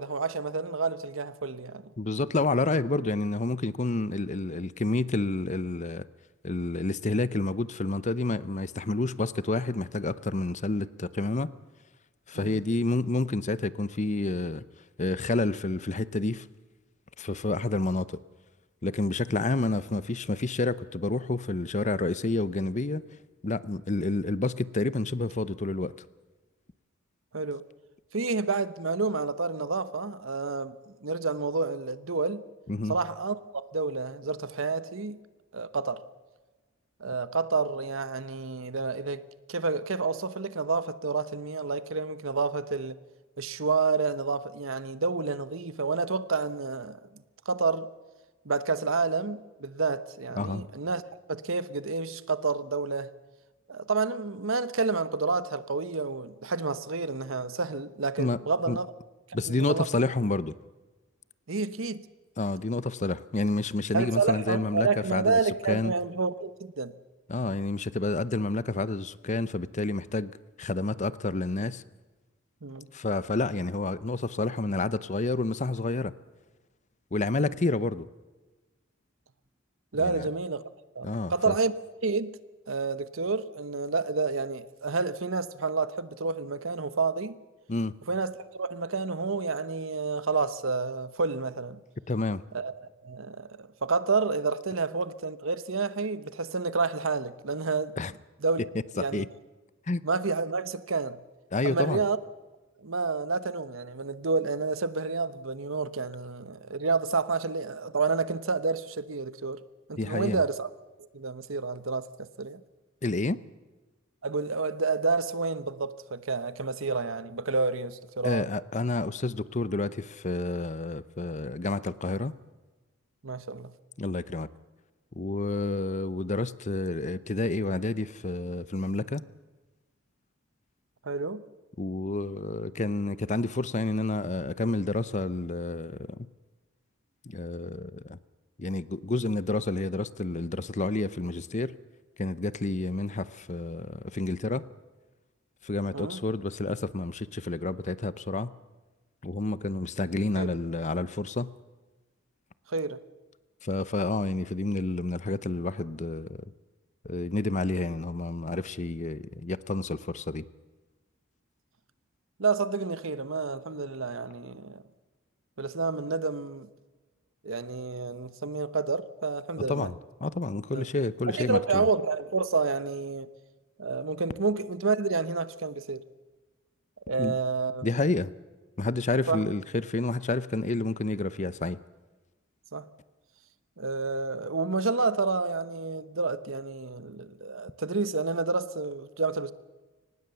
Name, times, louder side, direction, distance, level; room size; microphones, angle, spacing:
voice 1, 0.0-1.8 12.3-12.6 27.3-27.6 28.1-30.8 31.0-32.4 32.9-35.2 35.5-36.0 37.0-39.2 39.5-42.9 43.4-47.0 47.5-47.9 48.4-51.0 51.3-53.1 53.7-58.9 59.5-60.0 61.5-62.0 63.9-66.9 72.6-72.9 79.9-80.6 80.9-81.7 82.0-82.3 82.7-87.4 88.1-91.8 92.5-92.7 93.0-97.9 98.4-98.6 98.9-99.2 100.0-101.2 101.6-102.2 102.8-109.6 109.9-110.7 111.1-112.6 114.2-118.5 123.2-123.7 131.0-131.4 145.9-146.2 150.4-150.6 152.7-153.0 162.4-164.8 165.6-166.7 167.4-169.9 170.7-170.9 171.3-173.3 173.8-176.0 177.1-177.9 179.3-179.4 182.7-182.9 183.8-189.5, right 4 dB, 85° right, 1.1 m, -29 dB
voice 2, 2.0-6.1 6.4-11.5 12.3-14.6 15.0-16.5 17.2-18.2 18.8-23.0 23.4-25.9 32.7-32.9 50.4-50.6 58.2-58.4 58.7-58.8 59.3-60.6 62.4-65.4 65.7-65.9 67.3-70.3 70.6-71.8 72.9-76.1 77.1-78.1 80.0-80.3 81.0-81.5 87.7-87.9 92.1-92.4 98.0-98.1 99.1-99.3 99.9-100.0 101.5-102.0 110.0-110.4 113.0-113.4 118.2-122.3 124.0-124.5 125.2-129.2 131.8-136.2 137.3-138.2 138.6-141.7 142.2-144.6 145.6-148.5 149.2-151.5 153.6-156.4 157.0-160.4 169.7-171.8 177.2-177.4 177.8-178.3 178.8-181.8, left 2 dB, 35° left, 0.7 m, -29 dB
24.0 x 19.5 x 7.0 m
head